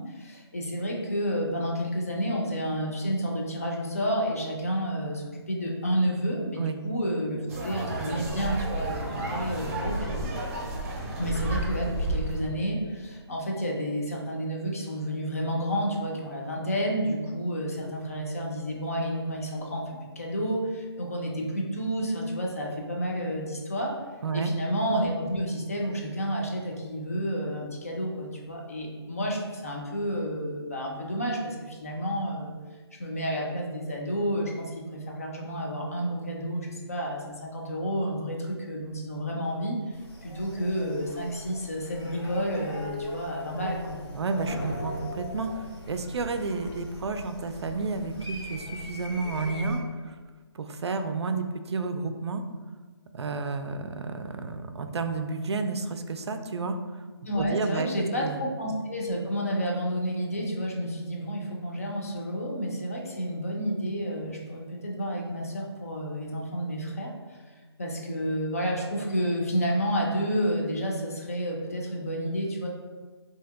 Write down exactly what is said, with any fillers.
Et c'est vrai que, heu, pendant quelques années, on faisait un tu sais, une sorte de tirage au sort et chacun, heu, s'occupait d'un neveu, mais du Ouais. coup, heu, le faisait entre guillemets «bien», tu vois? Le préparait, heu, très, très vite. Mais c'est vrai que là, depuis quelques années, en fait, il y a des certains des neveux qui sont devenus vraiment grands, tu vois? Qui ont la vingtaine. Du coup, heu, certains frères et sœurs disaient: «Bon allez, nous, quand ils sont grands, on fait plus de cadeaux». Donc on n'était plus tous, enfin, tu vois? Ça a fait pas mal, heu, d'histoires et Ouais. finalement, on est revenu au système où chacun achète à qui il veut, heu, un petit cadeau, quoi, tu vois? Et moi, je trouve ça un peu, heu, bah, un peu dommage parce que finalement, heu, je me mets à la place des ados, heu, je pense qu'ils préfèrent largement avoir un bon cadeau, je sais pas, à cent cinquante euros, un vrai truc, heu, dont ils ont vraiment envie, plutôt que, heu, cinq six-sept bricoles, heu, tu vois, à vingt balles, quoi. Ouais, bah, je comprends complètement. Est-ce qu'il y aurait des des proches dans ta famille avec qui tu es suffisamment en lien pour faire au moins des petits regroupements? Heu, en termes de budget, ne serait-ce que ça, tu vois? Pour Ouais, dire, c'est bah, vrai que j'ai écoute, pas heu trop pensé, c'est comme on avait abandonné l'idée, tu vois? Je me suis dit: «Bon, il faut qu'on gère en solo», mais c'est vrai que c'est une bonne idée, heu, je pourrais peut-être voir avec ma sœur pour, heu, les enfants de mes frères. Parce que, voilà, je trouve que finalement à deux, heu, déjà, ça serait, heu, peut-être une bonne idée, tu vois?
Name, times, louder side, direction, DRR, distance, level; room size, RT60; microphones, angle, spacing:
voice 1, 0.0-10.3 11.2-23.9 24.3-32.5 33.0-39.8 40.2-44.0 57.2-67.4 67.8-72.7, equal, 35° left, -1 dB, 0.5 m, -30 dB
sound 1, 7.5-12.5, right 1 dB, 30° right, 0.7 m, -31 dB
voice 2, 24.2-24.5 44.1-50.1 50.5-52.4 53.1-56.8 57.4-58.4, right 4 dB, 75° right, 7 dB, 0.4 m, -31 dB
sound 2, 39.9-49.8, left 1 dB, 80° left, 1.3 m, -41 dB
sound 3, 44.5-45.5, equal, 65° left, 0.9 m, -37 dB
2.8 x 2.8 x 3.4 m, 1.4 s
hypercardioid pair, 175°, 14 cm